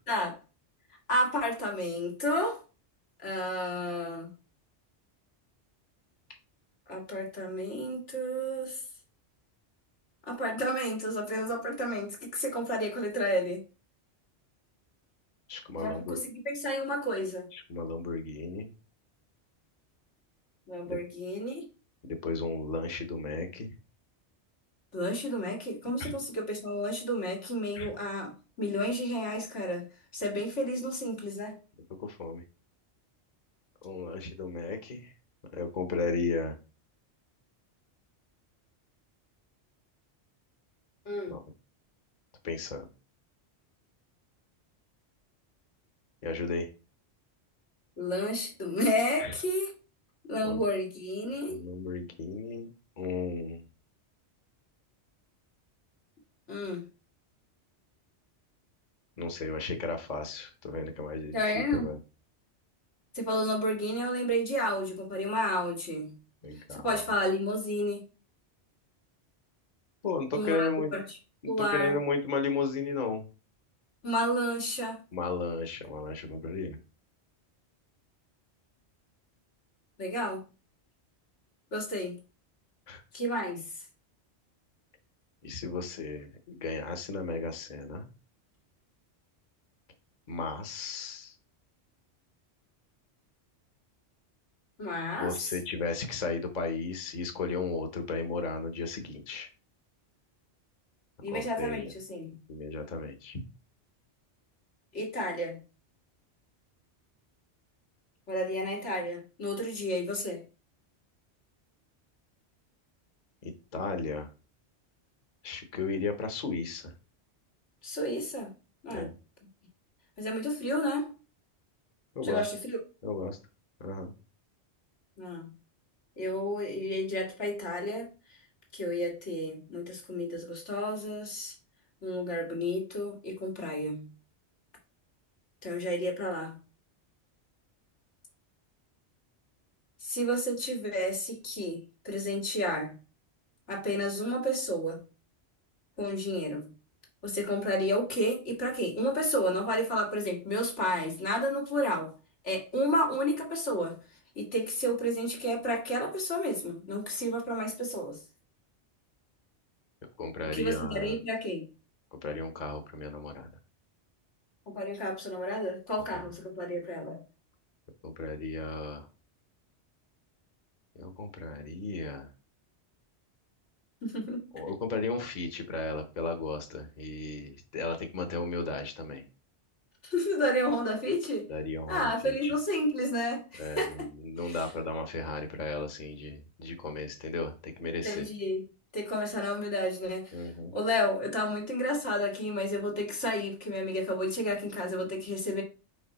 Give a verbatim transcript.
Tá. Apartamento. ah, apartamentos. Apartamentos, apenas apartamentos. O que que você compraria com a letra L? Acho que uma Já Lambor- consegui pensar em uma coisa. acho que uma Lamborghini. De- Lamborghini. Depois um lanche do Mac. Lanche do Mac? Como você conseguiu pensar no lanche do Mac em meio a milhões de reais, cara? Você é bem feliz no simples, né? Eu tô com fome. Um lanche do Mac. Eu compraria. Hum. Não, tô pensando. Me ajudei. Lanche do Mac, Um um Lamborghini. Lamborghini. Um. Hum. Não sei, eu achei que era fácil. Tô vendo que é mais Tá difícil vendo? agora. Você falou Lamborghini, eu lembrei de Audi, comprei uma Audi. Você pode Legal. falar limousine, Pô, não tô um querendo lago muito. Não tô querendo particular, muito uma limusine, não. uma lancha. Uma lancha, uma lancha eu compraria. Legal, gostei. Que mais? E se você ganhasse na Mega Sena, mas você Mas, tivesse que sair do país e escolher um outro para ir morar no dia seguinte, qual seria? imediatamente, assim. Imediatamente. Itália. Moraria na Itália. No outro dia, e você? Itália, acho que eu iria para Suíça, Suíça. né? Ah, mas é muito frio, né? Eu Você gosta gosto, de frio? eu gosto. Aham. Não. Eu iria direto pra Itália, porque eu ia ter muitas comidas gostosas, um lugar bonito e com praia. Então eu já iria pra lá. Se você tivesse que presentear apenas uma pessoa com dinheiro, você compraria o quê e pra quê? Uma pessoa, não vale falar, por exemplo, meus pais, nada no plural. É uma única pessoa. E tem que ser o presente que é pra aquela pessoa mesmo, não que sirva pra mais pessoas. Eu O que compraria, você daria e pra quem? compraria um carro para minha namorada. Compraria um carro pra sua namorada? Qual carro Uhum. você compraria pra ela? Eu compraria, eu compraria, eu compraria um Fit para ela, porque ela gosta e ela tem que manter a humildade também. Você daria um Honda Fit? Daria um Honda Ah, feliz no Fit. simples, né? É, não, não dá pra dar uma Ferrari pra ela assim de, de começo, entendeu? Tem que merecer. Entendi. Tem que começar na humildade, né? Uhum. Ô, Léo, eu tava muito engraçado aqui, mas eu vou ter que sair, porque minha amiga acabou de chegar aqui em casa, eu vou ter que receber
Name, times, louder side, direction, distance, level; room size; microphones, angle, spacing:
voice 1, 0.1-0.4 1.1-2.6 3.2-4.3 6.9-8.8 10.3-13.6 15.7-17.5 20.7-21.7 24.9-28.3 28.6-29.8 30.1-31.6 41.1-41.4 48.0-49.7 50.3-51.6 56.5-56.9 61.3-61.9 63.1-66.1 66.7-68.1 70.3-71.2 71.5-72.0 74.0-75.0 80.0-80.4 81.7-82.2 83.1-83.7 94.8-95.5 101.2-102.4 104.9-105.6 108.3-110.4 117.8-118.5 118.8-119.1 120.2-121.1 122.2-122.8 125.2-125.5 126.2-128.4 128.7-131.5 132.0-134.1 135.6-136.6 140.0-142.9 143.7-145.0 146.0-146.7 147.2-152.1 152.4-154.0 154.4-158.2 160.5-161.6 164.7-167.2 174.0-174.4 180.0-181.5 181.9-184.1 184.4-184.7 188.0-188.7 188.9-195.6, equal, 85° left, 2.2 m, -31 dB
voice 2, 15.5-16.2 17.5-18.7 20.9-21.0 22.0-23.7 26.0-26.1 27.7-27.9 32.0-32.4 33.8-35.1 35.5-36.6 41.3-41.4 42.4-42.9 46.2-46.7 49.2-49.3 50.4-50.6 51.5-52.7 53.0-53.6 59.2-62.0 66.4-66.9 70.0-70.9 71.4-73.2 75.1-76.8 82.9-83.0 85.4-88.1 90.3-91.3 95.2-99.5 101.3-101.9 102.5-103.4 113.4-114.3 115.4-116.9 118.9-119.1 122.2-122.4 123.0-123.4 123.8-124.1 160.2-161.1 162.2-163.5 168.0-169.1 171.0-172.3 174.5-179.2 181.5-182.5 183.6-188.2 190.3-190.7, left 4 dB, 40° left, 1.0 m, -34 dB
5.2 x 4.7 x 4.1 m
omnidirectional pair, 1.2 m